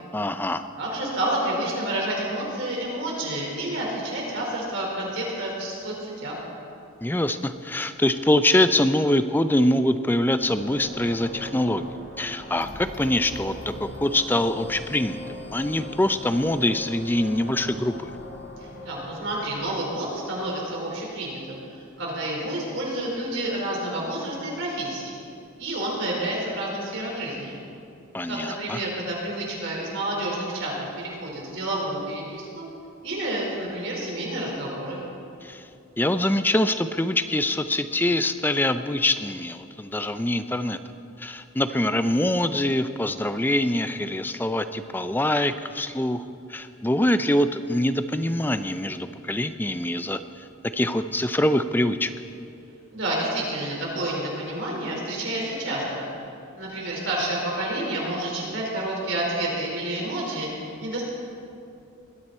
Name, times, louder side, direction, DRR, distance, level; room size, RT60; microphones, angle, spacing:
voice 1, 0.1-0.7 7.0-15.2 15.5-18.1 28.1-28.8 35.4-35.6 36.0-40.8 41.2-46.2 46.5-50.5 50.7-52.1, left 1 dB, 10° left, 10 dB, 0.5 m, -24 dB
voice 2, 0.8-6.5 18.6-25.1 25.6-27.6 28.3-32.7 33.0-35.0 52.9-56.1 56.5-60.5 60.8-61.0, right 1 dB, 65° right, -3 dB, 4.7 m, -29 dB
Horror Ambiance, 10.4-21.0, left 2 dB, 60° left, 2.0 m, -40 dB
21.0 x 14.5 x 4.3 m, 2.6 s
head